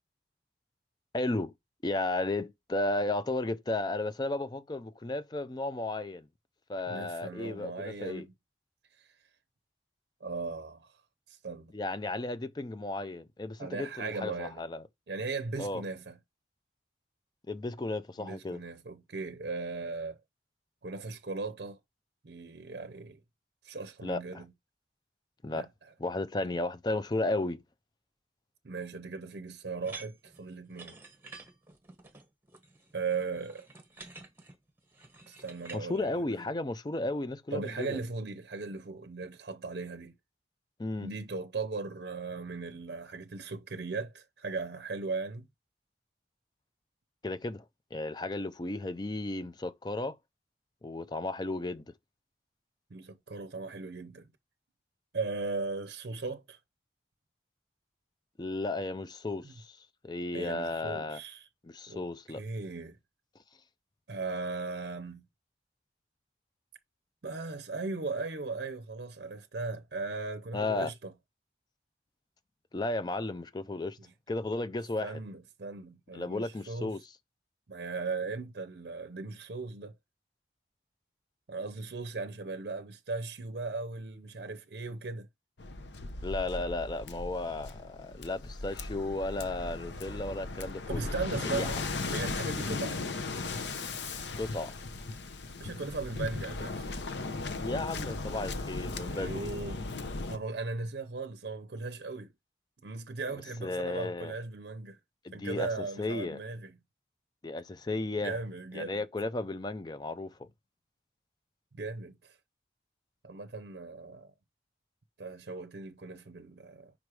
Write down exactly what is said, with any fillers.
حلو يعني انت يعتبر جبتها. انا بس انا بقى بفكر بكنافه بنوع معين، كنافة فايه نوع بقى كنافه ايه؟ معين. آه استنى. يعني عليها ديبنج معين إيه، بس انت عليها جبت حاجة الحاجه صح معينة. لا؟ يعني هي البيس اه، كنافة. البيت كنافه صح بيس كده. كنافة أوكي آه. كنافة شوكولاتة دي يعني مفيش أشهر من لا كده. لا، لا. واحده تانية، واحده تانية مشهوره قوي. ماشي دي كده في جسة راحت فاضل اتنين. آه استنى أنا أقول مشهوره قوي، لك. حاجه مشهوره قوي الناس كلها طب الحاجة اللي بتجيبها. فوق دي، الحاجة اللي فوق اللي هي بتتحط عليها دي، امم دي تعتبر آه، من الحاجات السكريات، حاجة حلوة يعني. كده كده يعني الحاجه اللي فوقيها دي مسكره وطعمها حلو جدا. مسكرة وطعمها حلو جدا. آه الصوصات. لا هي مش صوص، هي هي مش صوص. مش صوص لا. اوكي. آه بس ايوه ايوه ايوه خلاص عرفتها، آه كنافة اه بالقشطة. لا يا معلم، مش كنافه بالقشطه، كده فاضلك جاس واحد. استنى استنى، ما اللي دي بقولك مش مش صوص. صوص. ما هي امتى ال- ده مش صوص ده. انا قصدي صوص يعني شبه بقى بيستاشيو بقى والمش عارف ايه وكده. لا لا لا لا، ما هو لا بيستاشيو ولا نوتيلا ولا الكلام ده طب كله. استنى هي استنى، هي الحاجة دي قطع. قطع. مش الكنافة بالمانجا اكيد. يا عم صباح الخير من بدري. انا أنا ناسيها خالص، انا ما باكلهاش قوي. الناس كتير قوي بس بتحبها بس انا ما آه، باكلهاش بالمانجا عشان دي كده مش على أساسية، دماغي. دي أساسية. جامد يعني هي جامد. كنافة بالمانجا معروفة. جامد. عامة آه، انت شوقتني الكنافة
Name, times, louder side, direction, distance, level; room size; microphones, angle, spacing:
voice 1, 1.1-1.5 1.8-6.3 6.7-8.2 11.7-14.8 15.6-15.8 17.5-18.6 24.0-24.4 25.4-25.7 26.0-27.6 35.7-38.0 40.8-41.1 47.2-47.6 47.9-50.2 50.8-51.8 58.4-59.8 60.0-61.2 61.6-62.4 70.5-70.9 72.7-74.0 74.3-75.2 76.1-77.0 86.2-91.1 91.4-91.8 92.6-92.9 94.4-94.7 97.6-99.5 103.6-104.3 105.2-106.4 107.4-108.4 108.7-110.5, left 2 dB, 25° left, 0.4 m, -34 dB
voice 2, 6.9-8.3 9.0-9.1 10.2-10.9 11.3-11.7 13.6-14.6 15.1-16.2 18.2-20.2 20.8-21.8 22.2-23.2 23.6-24.5 25.5-25.7 28.6-31.0 32.9-33.7 35.3-36.3 37.5-40.1 41.0-45.5 52.9-54.3 55.1-56.6 59.4-59.5 60.3-61.5 61.9-62.1 62.3-63.0 64.1-65.2 67.2-71.1 75.0-77.0 77.7-79.9 81.5-85.3 90.9-91.8 92.1-93.0 95.6-97.0 99.0-99.8 100.3-102.3 102.8-105.0 105.3-106.7 108.2-109.0 111.7-112.4 113.2-114.3 115.2-116.9, right 3 dB, 60° right, 0.6 m, -38 dB
sound 1, 29.8-35.8, right 3 dB, 10° right, 1.2 m, -50 dB
Waves surf, 85.6-100.4, left 3 dB, 80° left, 0.7 m, -37 dB
5.2 x 4.8 x 4.8 m
head